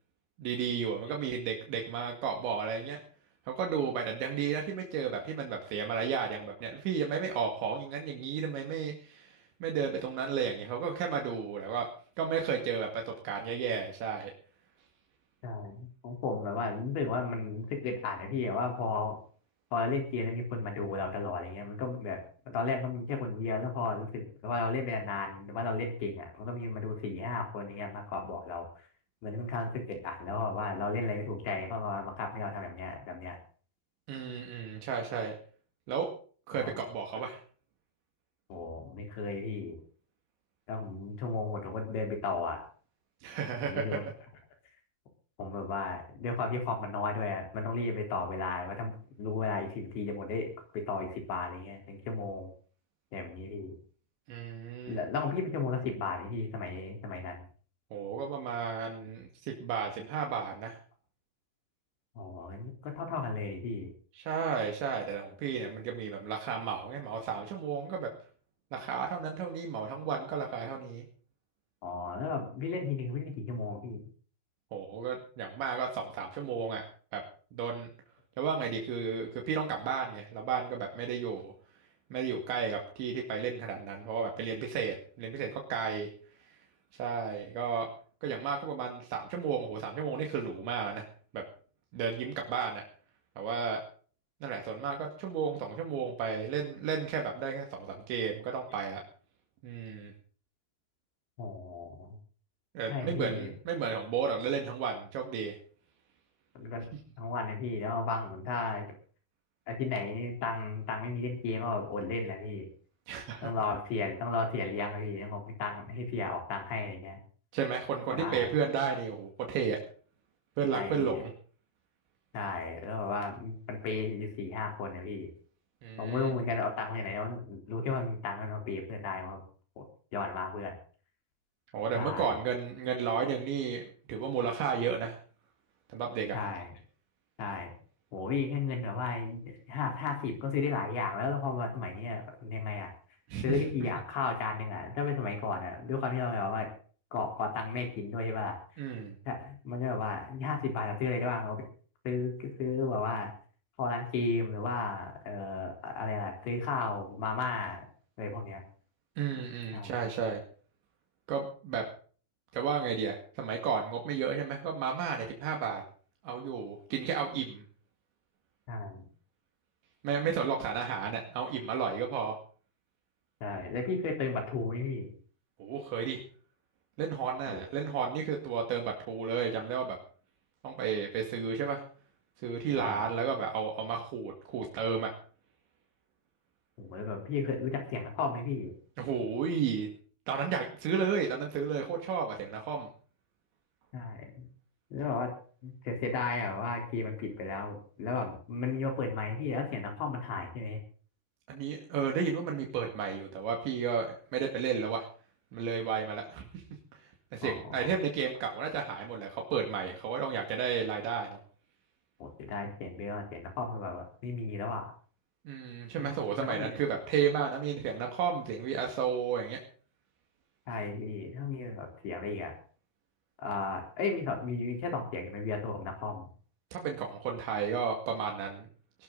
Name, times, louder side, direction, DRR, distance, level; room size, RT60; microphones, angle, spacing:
voice 1, 0.4-3.0 3.5-11.9 12.2-14.3 34.1-35.3 35.9-36.1 36.5-37.4 43.2-44.0 54.3-55.0 57.9-60.8 64.2-68.1 68.7-71.1 74.7-76.8 77.1-77.2 77.5-77.9 78.4-81.5 82.1-86.1 87.0-87.9 88.2-91.0 91.3-91.4 91.9-92.8 93.4-93.8 94.4-99.0 99.6-100.1 102.8-105.6 113.1-113.5 117.5-119.8 120.6-121.3 125.8-126.3 131.7-135.2 135.9-136.4 143.3-143.6 148.8-149.2 159.2-160.4 161.3-161.8 162.5-165.8 166.2-167.6 170.0-172.4 175.6-176.2 177.0-180.0 180.6-181.8 182.4-185.1 189.0-189.9 190.3-192.9 201.5-205.1 205.5-206.6 207.3-211.4 215.5-219.6 226.7-228.7, right 6 dB, 90° right, 1 dB, 4.5 m, -33 dB
voice 2, 15.4-19.2 19.7-22.2 22.5-28.7 29.2-33.4 36.5-36.8 38.5-39.8 40.7-42.6 43.6-44.0 45.4-52.5 53.1-53.8 54.9-57.4 62.2-63.9 71.8-74.0 101.4-102.2 102.9-103.5 106.6-106.9 107.2-108.9 109.7-112.7 113.4-117.2 118.1-118.5 120.7-121.2 122.3-125.3 126.0-129.4 129.8-129.9 130.1-130.7 131.9-132.3 136.3-136.7 137.4-137.7 138.1-142.9 143.4-146.7 147.1-148.6 149.3-151.6 152.1-153.3 153.8-157.9 158.2-158.6 159.7-159.9 168.7-169.0 173.4-175.1 177.5-177.6 182.8-183.0 186.8-188.7 193.9-194.5 194.9-195.3 195.6-200.8 207.4-207.9 212.2-214.9 216.0-216.1 216.4-216.7 220.7-222.5 223.4-226.3, left 4 dB, 80° left, 3 dB, 6.2 m, -34 dB
20.5 x 12.5 x 4.0 m, 0.42 s
omnidirectional pair, 5.0 m